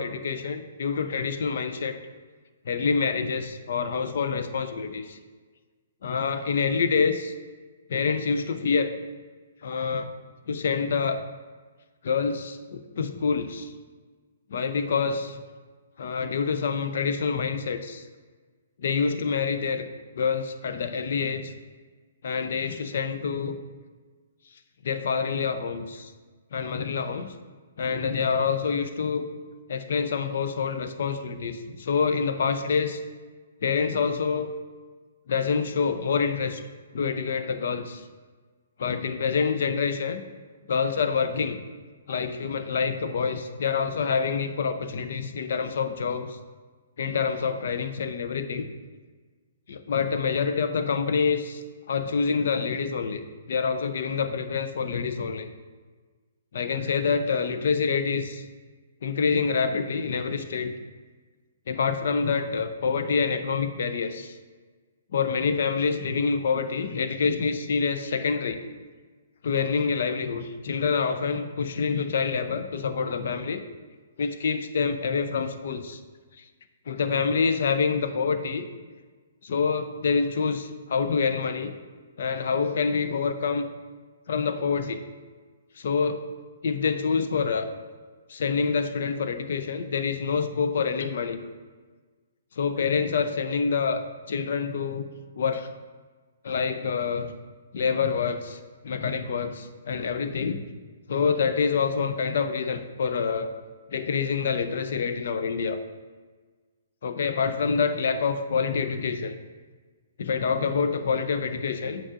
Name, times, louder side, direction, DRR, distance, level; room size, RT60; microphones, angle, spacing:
voice 1, 0.0-1.9 2.6-5.2 6.0-7.3 7.9-8.9 9.6-10.1 10.5-11.2 12.0-13.7 14.5-15.4 16.0-18.0 18.8-19.9 20.1-21.5 22.2-23.6 24.8-26.1 26.5-27.3 27.8-29.3 29.7-33.0 33.6-34.5 35.3-36.6 36.9-38.0 38.8-40.2 40.7-41.6 42.1-46.4 47.0-48.7 49.7-51.6 51.9-55.5 56.5-58.4 59.0-60.8 61.7-64.4 65.1-68.6 69.4-73.6 74.2-76.0 76.4-76.5 76.9-78.7 79.4-81.7 82.2-83.7 84.3-85.0 85.8-86.2 86.6-87.7 88.3-91.4 92.6-95.1 95.4-95.7 96.4-97.3 97.7-98.6 98.8-100.6 101.1-103.5 103.9-105.8 107.0-109.3 110.2-112.0, left 5 dB, 60° left, 9 dB, 0.6 m, -26 dB
8.5 x 6.2 x 2.5 m, 1.4 s
figure-of-eight pair, 125°, 0 cm